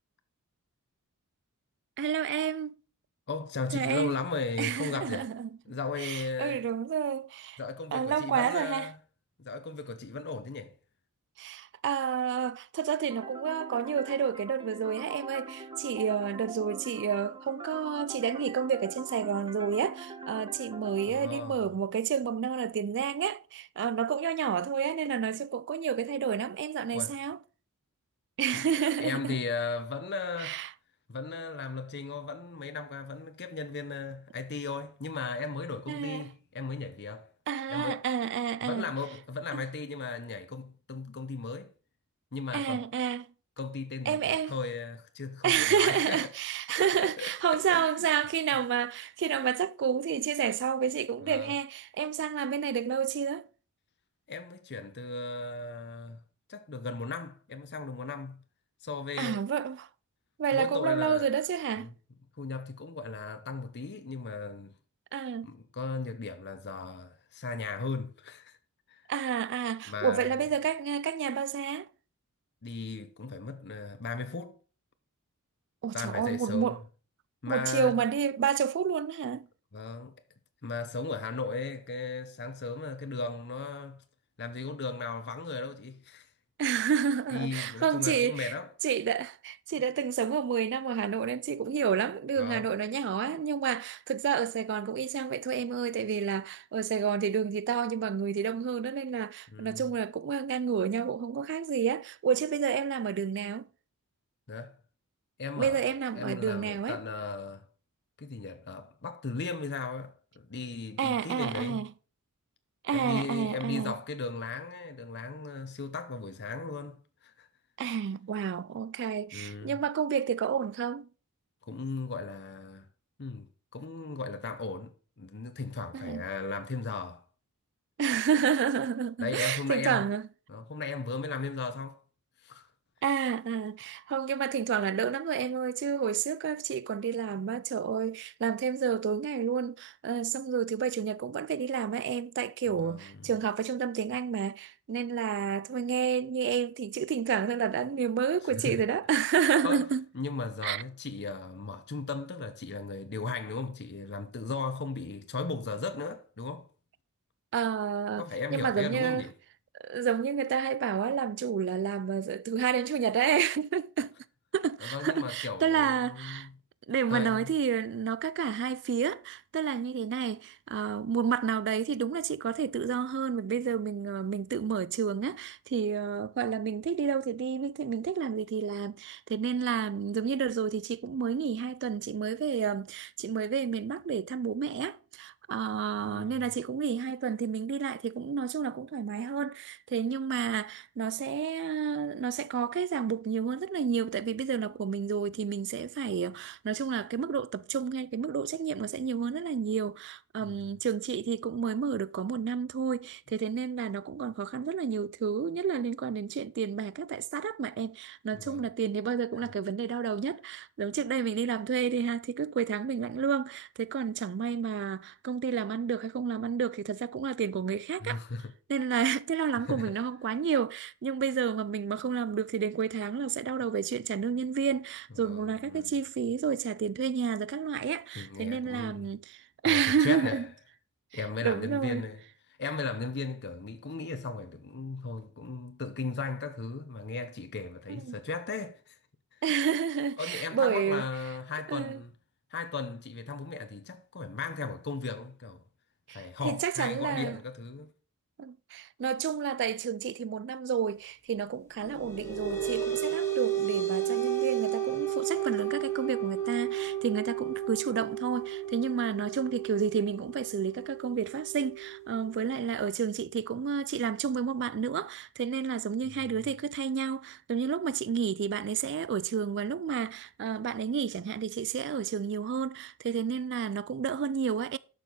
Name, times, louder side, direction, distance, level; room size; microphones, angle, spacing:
voice 1, 2.0-2.7 3.7-4.2 4.6-7.6 7.9-8.9 11.4-27.4 28.4-29.4 30.4-30.7 35.9-36.3 37.5-38.9 39.5-39.6 42.5-43.3 44.1-44.5 45.4-53.5 59.2-59.9 60.4-61.9 65.1-65.5 69.1-71.9 75.8-76.8 77.5-79.5 86.6-88.5 88.8-103.7 105.6-107.0 111.0-111.9 112.8-113.9 117.8-121.1 125.9-126.2 128.0-130.2 133.0-150.0 150.6-150.8 157.5-158.3 158.5-159.3 159.7-164.1 164.5-166.5 166.9-218.2 218.7-230.4 231.1-232.0 237.9-238.2 239.4-241.1 241.7-242.0 246.1-247.4 248.4-274.8, right 7 dB, 55° right, 0.4 m, -30 dB
voice 2, 3.3-5.3 5.7-6.6 7.6-8.9 9.4-10.7 21.1-21.6 26.9-27.1 28.5-28.6 29.0-30.6 31.1-37.3 37.7-38.0 38.6-41.7 42.3-42.8 43.6-46.3 46.7-47.9 51.2-51.5 54.3-56.2 56.5-58.4 58.8-59.4 60.5-61.3 61.8-61.9 62.4-64.7 65.4-68.6 68.9-69.0 69.9-70.4 72.6-74.6 75.9-76.8 77.4-78.0 79.7-80.1 80.6-84.0 84.4-86.3 87.3-88.7 92.4-92.7 99.5-99.9 104.5-104.8 105.4-105.8 106.2-107.6 108.2-111.8 112.9-117.0 117.2-117.5 119.3-119.7 121.7-122.9 123.2-124.9 125.2-127.2 129.2-130.1 130.5-132.0 132.4-132.7 142.7-143.2 148.5-148.8 149.6-149.9 150.1-156.7 158.2-159.3 164.8-166.5 167.1-167.5 186.0-186.4 200.4-200.6 208.3-208.6 218.0-218.5 219.6-219.9 225.2-225.9 228.1-229.1 229.6-230.4 231.1-232.2 232.6-239.0 240.2-242.1 242.5-245.6 246.1-247.9 266.2-266.4, left 4 dB, 50° left, 0.9 m, -36 dB
sound 1, 13.1-21.1, right 3 dB, 20° right, 0.7 m, -44 dB
sound 2, 251.8-262.8, right 11 dB, 10° left, 1.4 m, -33 dB
12.0 x 6.6 x 3.9 m
head